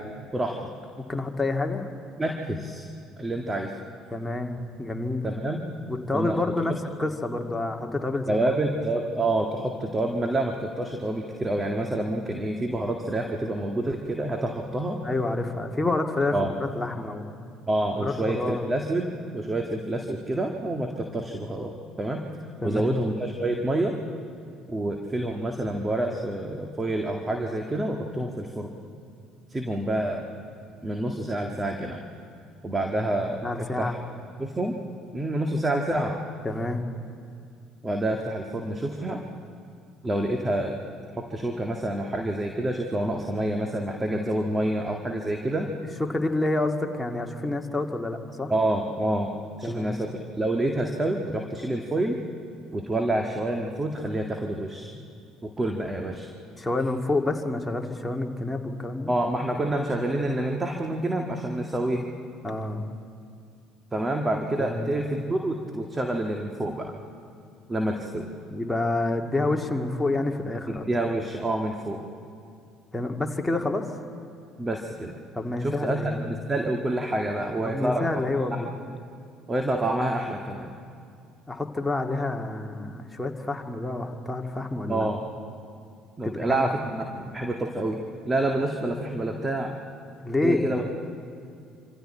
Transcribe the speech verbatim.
براحتك. ممكن احط اي حاجه؟ ركز اللي انت عايزه. تمام جميل. تمام. والتوابل لما برضو نفس تحط القصه، برضو احط توابل زي توابل توابل- اه تحط توابل، ما- لا ما تكترش توابل كتير قوي، يعني مثلا ممكن ايه، في بهارات فراخ بتبقى موجوده كده هتحطها. ايوه عارفها، في بهارات فراخ اه وبهارات لحمه اه وبهارات وشويه فلفل خضار. اسود وشويه فلفل اسود كده، وما تكترش بهارات. تمام. تمام. وزودهم بقى شويه ميه، واقفلهم مثلا بورق فويل او حاجه زي كده، وحطهم في الفرن. سيبهم بقى من نص ساعه لساعه كده، وبعدها بعد افتح ساعه. شوفهم. من نص ساعه لساعه. تمام. وبعدها افتح الفرن شوفها. لو لقيتها تحط شوكه مثلا او حاجه زي كده، شوف لو ناقصه ميه مثلا، محتاجه تزود ميه او حاجه زي كده. الشوكه دي اللي هي قصدك يعني اشوف الناس استوت ولا لا، صح؟ اه اه تشوف انها تمام. استوت. لو لقيتها استوت تروح تشيل الفويل، وتولع الشوايه من فوق، تخليها تاخد الوش، وكل بقى يا باشا. الشوايه من فوق بس، ما شغلش الشوايه من الجناب والكلام ده؟ اه، ما احنا كنا مشغلين اللي من تحت ومن الجناب عشان نسويه. اه. تمام. بعد كده تمام. تقفل دول وت- وتشغل اللي من فوق بقى لما تستوي. يبقى اديها وش من فوق يعني في الاخر اديها اكتر. وش اه من فوق. تمام بس كده خلاص. بس كده. طب ما هي شفت؟ سهله اسهل من يعني. السلق وكل حاجه بقى، طب ما هي وهيطلع لك سهله ايه طعمها والله. احلى. وهيطلع طعمها احلى كمان. احط بقى عليها شويه فحم بقى واحطها على الفحم ولا؟ اه. لا تبقى لا، على فكره كده. انا بحب الطبخ قوي. لا لا، بلاش بلا فحم بلا بتاع. هي كده ليه؟ بقى.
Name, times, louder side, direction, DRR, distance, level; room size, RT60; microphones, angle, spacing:
voice 1, 1.0-1.9 4.1-5.2 5.9-6.7 7.0-8.4 15.0-17.4 18.0-18.7 22.6-23.0 33.0-33.2 33.4-34.0 36.4-36.8 46.0-48.5 49.6-50.0 56.6-59.1 62.4-62.8 64.6-64.9 68.5-70.9 72.9-73.8 75.3-76.3 77.6-78.7 81.5-85.1 86.2-86.6 90.2-90.8, left 2 dB, 10° left, 2 dB, 2.1 m, -28 dB
voice 2, 2.2-2.9 3.2-3.7 5.2-5.6 6.1-6.4 6.7-6.8 8.3-15.0 16.3-16.5 17.7-19.1 19.3-21.7 22.0-22.2 22.6-23.9 24.7-28.7 29.5-30.2 30.8-32.0 32.6-33.4 33.8-33.9 34.4-34.8 35.1-36.2 37.8-39.2 40.0-40.8 41.2-45.7 48.5-49.3 49.6-50.1 50.3-52.2 52.7-54.9 55.4-56.3 59.1-62.1 63.9-67.0 67.7-68.3 70.7-72.0 74.6-75.2 75.6-78.1 79.5-80.7 84.9-85.2 86.2-88.0 88.3-89.7 90.4-90.8, right 1 dB, 20° right, 2 dB, 1.9 m, -27 dB
26.5 x 26.0 x 4.5 m, 2.4 s
figure-of-eight pair, 55°, 0 cm